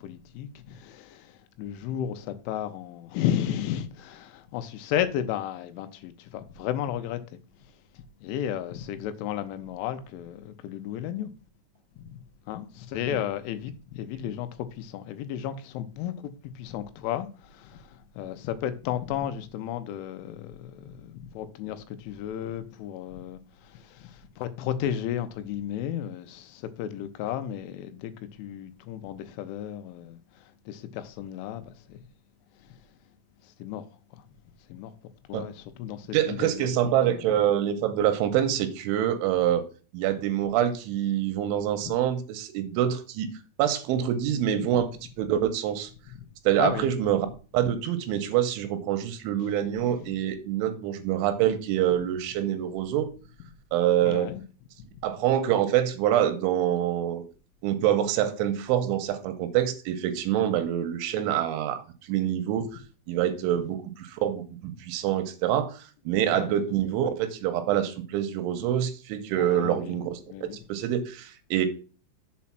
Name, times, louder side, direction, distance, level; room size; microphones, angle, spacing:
voice 1, 0.0-7.2 7.9-11.3 12.0-12.2 12.5-32.0 33.4-33.9 34.1-34.2 34.7-34.9 35.3-37.2 41.8-41.9 44.6-44.8 46.2-46.3 46.6-46.9 49.8-50.2 54.0-54.4 66.3-66.5 69.4-70.0 70.3-70.6, left 10 dB, 85° left, 3.2 m, -34 dB
voice 2, 36.1-39.6 39.9-43.3 43.6-44.9 45.2-45.9 46.5-47.3 47.5-53.1 53.7-54.3 55.0-57.3 57.6-61.8 62.1-62.7 63.1-70.2 70.7-71.7, right 11 dB, 85° right, 3.2 m, -26 dB
7.3 x 4.3 x 5.7 m
omnidirectional pair, 5.5 m